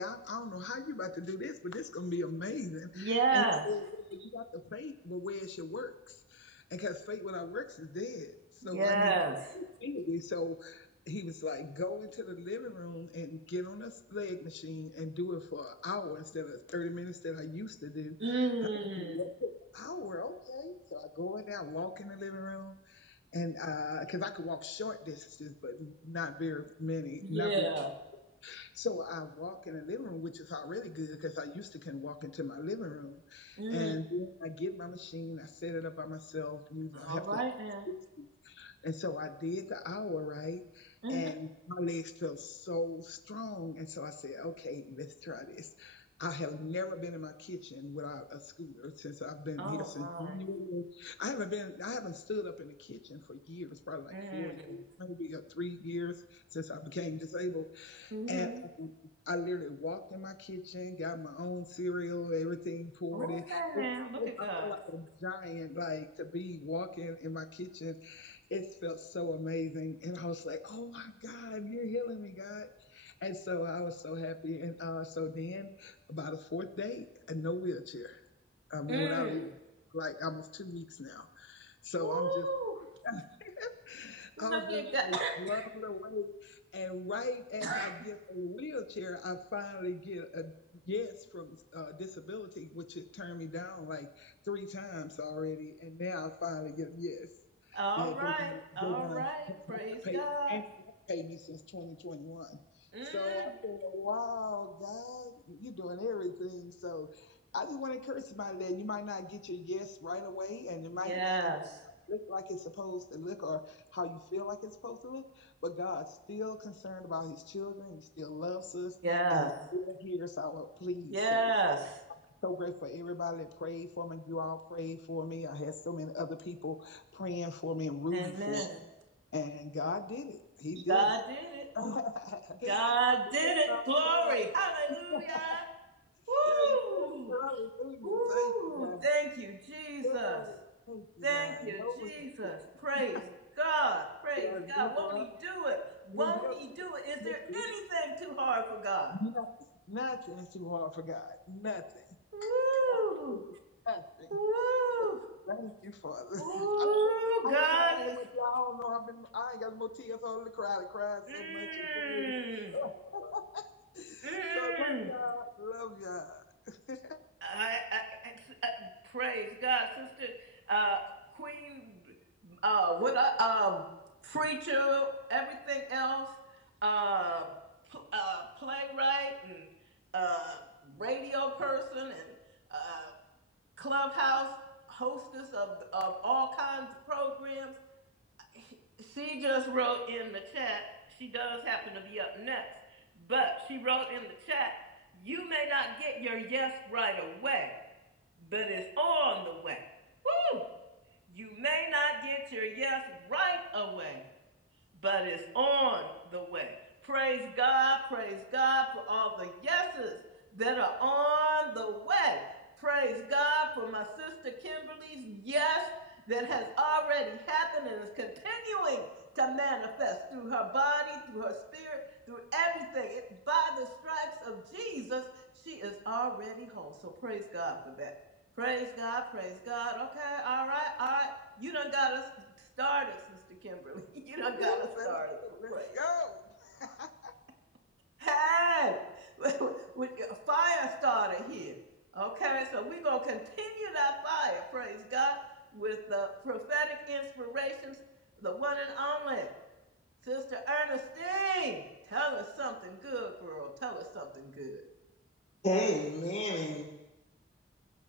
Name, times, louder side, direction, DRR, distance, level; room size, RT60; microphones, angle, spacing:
voice 1, 0.0-8.3 8.6-9.1 9.5-18.5 19.0-27.7 28.4-37.4 37.9-58.9 59.3-63.9 64.2-78.2 78.7-79.5 79.9-82.5 83.0-90.5 90.9-97.3 98.0-99.3 99.7-100.2 100.5-100.6 101.1-102.6 103.0-111.5 112.1-118.9 119.3-121.5 122.4-128.6 129.3-131.2 131.7-132.9 133.3-134.3 135.1-135.2 136.5-138.5 138.8-139.0 140.0-140.6 140.9-142.1 144.4-145.3 146.1-146.5 147.2-147.6 149.1-149.5 149.9-152.0 152.4-152.5 152.9-153.0 153.3-153.4 153.9-154.3 155.0-155.1 155.5-156.9 157.4-163.6 163.9-167.2 234.6-235.2 235.4-237.3, left 3 dB, 85° left, 9 dB, 0.8 m, -38 dB
voice 2, 3.0-3.6 8.6-9.3 18.2-19.2 27.2-27.9 33.6-33.9 36.9-37.9 41.0-41.3 49.6-50.4 54.1-54.8 58.1-58.6 63.1-64.7 78.9-79.4 82.0-82.7 84.4-85.6 87.6-87.9 97.7-100.6 102.9-103.5 111.0-111.6 119.0-119.5 121.1-121.8 128.1-128.8 130.9-131.7 132.7-135.6 136.3-137.3 138.0-140.4 141.2-143.2 143.6-145.8 146.1-146.4 146.8-149.2 152.3-153.4 154.3-155.2 156.4-158.1 161.3-162.8 164.2-165.1 167.4-168.3 168.6-170.3 170.7-171.0 171.3-172.1 172.4-173.8 174.2-176.3 176.8-177.5 177.9-179.7 180.1-182.3 182.7-183.1 183.8-184.5 184.9-187.7 188.5-188.7 189.1-190.8 191.2-192.6 193.2-194.7 195.1-197.7 198.4-199.8 200.2-200.6 201.3-204.2 205.0-206.7 207.0-210.2 210.5-212.4 212.8-215.9 216.3-219.1 219.4-222.0 222.3-225.2 225.7-228.1 228.6-231.3 231.6-232.2 232.8-233.4 233.6-235.4 235.7-235.9 238.2-241.8 242.1-245.4 245.7-248.0 248.4-249.5 250.3-251.8 252.1-254.8, right 2 dB, 80° right, 3 dB, 1.9 m, -32 dB
voice 3, 255.6-256.8, equal, 40° left, -2 dB, 4.6 m, -31 dB
29.5 x 16.0 x 2.8 m, 0.98 s
head